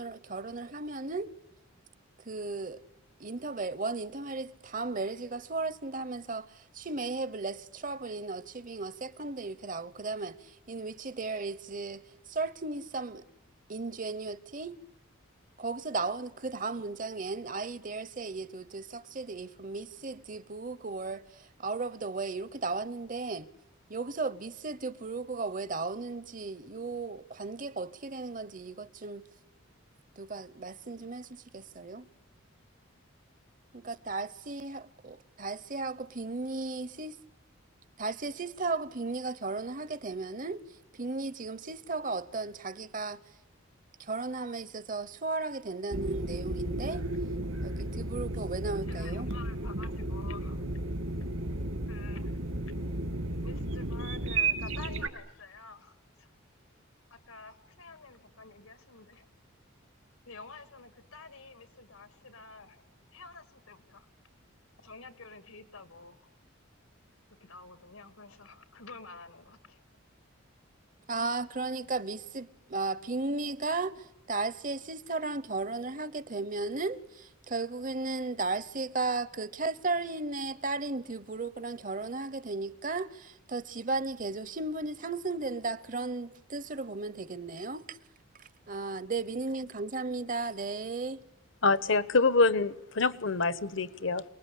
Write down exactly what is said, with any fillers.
결혼을 하면은 그 인터메 원 인터메리지 다음 메리지가 수월해진다 하면서 she may have less trouble in achieving a second 이렇게 나오고, 그 다음에 in which there is certainly some ingenuity, 거기서 나온 그 다음 문장엔 I dare say it would succeed if Miss de Bourgh were out of the way 이렇게 나왔는데, 여기서 미스 드 부르그가 왜 나오는지, 요 관계가 어떻게 되는 건지 이것 좀 누가 말씀 좀 해주시겠어요? 그러니까 달시, 달시하고 빅리, 시스, 달시의 시스터하고 빅리가 결혼을 하게 되면은 빅리 지금 시스터가 어떤 자기가 결혼함에 있어서 수월하게 된다는 내용인데, 여기 드부르그가 왜 나올까요? 영화에서는 그 딸이 미스 다시랑 태어났을 때부터 정략결혼 돼 있다고 그렇게 나오거든요. 그래서 그걸 말하는 것 같아요. 아, 그러니까 미스 아, 빅리가 달시의 시스터랑 결혼을 하게 되면은 결국에는 달시가 그 캐서린의 딸인 드부르그랑 결혼을 하게 되니까 더 집안이 계속 신분이 상승된다, 그런 뜻으로 보면 되겠네요. 아, 네, 미니님 감사합니다. 네. 아, 제가 그 부분 번역본 말씀드릴게요.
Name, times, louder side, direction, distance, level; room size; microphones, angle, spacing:
voice 1, 0.0-1.3 2.2-2.8 3.2-13.2 13.7-14.8 15.6-23.5 23.9-29.3 30.2-32.1 33.7-37.2 38.0-43.2 44.0-47.0 47.6-49.3 71.1-88.0 88.4-91.2, right 3 dB, 40° right, 0.9 m, -35 dB
sound 1, 45.9-55.1, right 2 dB, 75° right, 2.7 m, -33 dB
voice 2, 49.0-50.6 51.9-52.3 53.4-55.9 57.1-59.2 60.2-62.8 63.1-64.1 64.8-66.2 67.4-69.6, left 4 dB, 85° left, 2.3 m, -49 dB
voice 3, 91.6-94.2, left 3 dB, 60° left, 1.1 m, -26 dB
28.5 x 20.5 x 8.4 m
head